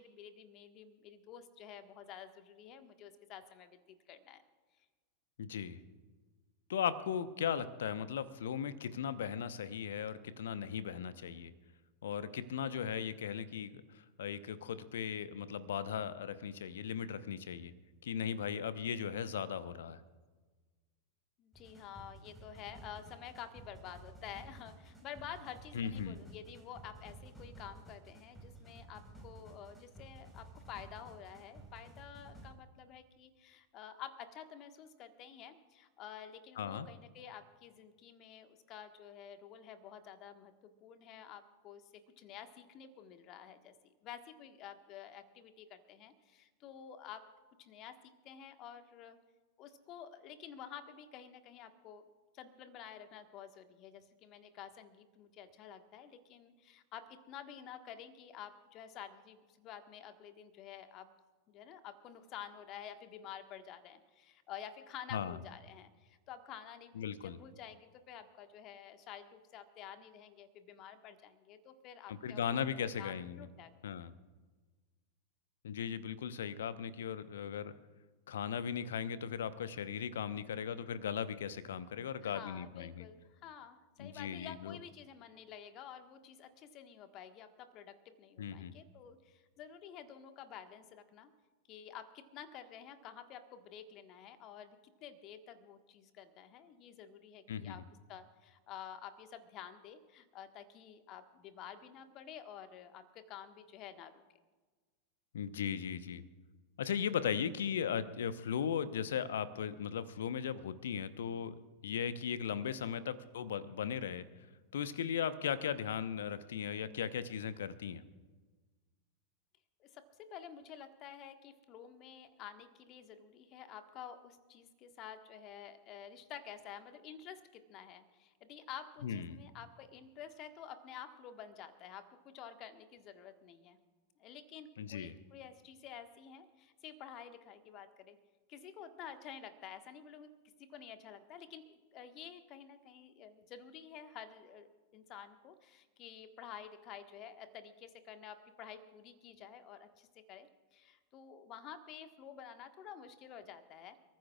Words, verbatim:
मेरे लिए मेरे लिए मेरी दोस्त जो है बहुत ज़्यादा ज़रूरी है, मुझे उसके साथ समय व्यतीत करना है। जी। तो आपको क्या लगता है मतलब फ़्लो में कितना बहना सही है और कितना नहीं बहना चाहिए? और कितना जो है ये कह लें कि अ, एक खुद पे मतलब बाधा रखनी चाहिए, लिमिट रखनी चाहिए कि नहीं भाई अब ये जो है ज़्यादा हो रहा है? जी हाँ, ये तो है अ, समय काफ़ी बर्बाद होता है। बर्बाद हर चीज़ हुँ, में नहीं बोलूँगी, हुँ। यदि वो आप ऐसे ही कोई काम कर रहे हैं जिसमें आपको अ, जिससे आपको फ़ायदा हो रहा है, फ़ायदा का मतलब है कि अ, आप अच्छा तो महसूस करते ही हैं अ, लेकिन वो कहीं न हाँ। कहीं आपकी ज़िंदगी में उसका जो है रोल है बहुत ज़्यादा महत्वपूर्ण है, आपको उससे कुछ नया सीखने को मिल रहा है जैसी वैसी कोई आप एक्टिविटी करते हैं, तो आप कुछ नया सीखते हैं और उसको लेकिन वहाँ पे भी कहीं न कहीं आपको संतुलन बनाए रखना बहुत ज़रूरी है। जैसे कि मैंने कहा संगीत मुझे अच्छा लगता है, लेकिन आप इतना भी ना करें कि आप जो है शारीरिक शुरुआत में अगले दिन जो है आप जो है ना आपको नुकसान हो रहा है या फिर बीमार पड़ जा रहे हैं अ, या फिर खाना भूल जा हाँ। रहे हैं। तो आप खाना नहीं भूल जब बिल्कुल। भूल जाएँगे तो फिर आपका जो है शारीरिक रूप से आप तैयार नहीं रहेंगे, फिर बीमार पड़ जाएँगे, तो फिर हम फिर आपका वो गाना भी कैसे डांस गाएँगे? रुक जाएगा। हाँ। जी, जी, बिल्कुल सही कहा आपने कि और अगर खाना भी नहीं खाएँगे तो फिर आपका शरीर ही काम नहीं करेगा, तो फिर गला भी कैसे काम करेगा और गा भी नहीं हाँ, पाएँगे। बिल्कुल। हाँ, सही बात जी, है या जी, कोई भी जो चीज़ है मन नहीं लगेगा और वो चीज़ अच्छे से नहीं हो पाएगी, आप तब प्रोडक्टिव नहीं हो हुँ, पाएँगे। हुँ। तो ज़रूरी है दोनों का बैलेंस रखना कि आप कितना कर रहे हैं, कहाँ पे आपको ब्रेक लेना है और कितने देर तक वो चीज़ करना है। ये ज़रूरी है हुँ, कि आप उसका हुँ। अ, आप ये सब ध्यान दें अ, ताकि आप बीमार भी ना पड़े और आपके काम भी जो है ना रुके। जी, जी, जी। अच्छा ये बताइए कि अ, ज फ़्लो जैसे आप मतलब फ़्लो में जब होती हैं, तो ये है कि एक लंबे समय तक फ़्लो ब बने रहे, तो इसके लिए आप क्या-क्या ध्यान रखती हैं या क्या-क्या चीज़ें करती हैं? सबसे पहले मुझे लगता है कि फ़्लो में आने के लिए ज़रूरी है आपका उस चीज़ के साथ जो है अ, रिश्ता कैसा है मतलब इंटरेस्ट कितना है। यदि आप उस चीज़ में हुँ। आपका इंटरेस्ट है तो अपने आप फ़्लो बन जाता है, आपको कुछ और करने की ज़रूरत नहीं है। लेकिन कोई कोई जी। ऐसी चीज़ें ऐसी हैं, जैसे पढ़ाई-लिखाई की बात करें, किसी को उतना अच्छा नहीं लगता है, ऐसा नहीं बोलूँगी किसी को नहीं अच्छा लगता है लेकिन अ, ये कहीं न कहीं अ, ज़रूरी है हर अ, इंसान को कि पढ़ाई-लिखाई जो है अ, तरीके से करना, अपनी पढ़ाई पूरी की जाए और अच्छे से करें। तो वहाँ पे फ़्लो बनाना थोड़ा मुश्किल हो जाता है।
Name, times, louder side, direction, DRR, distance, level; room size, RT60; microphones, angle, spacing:
voice 1, 0.0-4.4 21.4-47.2 47.6-48.0 48.2-49.2 49.6-52.1 52.3-61.1 61.5-73.9 82.2-91.3 91.7-97.8 98.1-104.2 119.8-133.8 134.2-138.2 138.5-140.3 140.6-154.0, left 9 dB, 35° left, 8 dB, 1.5 m, -51 dB
voice 2, 5.4-5.8 6.7-11.5 12.0-17.7 18.0-20.0 25.7-26.2 36.6-36.9 65.1-65.4 66.9-67.4 72.1-73.5 73.8-74.1 75.6-77.7 78.3-83.1 84.0-84.8 88.4-88.7 97.5-97.7 105.3-106.2 106.8-114.3 114.7-118.0 129.0-129.4 134.8-135.1, left 8 dB, 60° left, 14 dB, 0.9 m, -37 dB
Totalitarian obediance, 21.5-32.5, right 2 dB, 5° left, 4.5 m, -54 dB
29.5 x 14.5 x 2.4 m, 1.3 s
figure-of-eight pair, 90°, 0 cm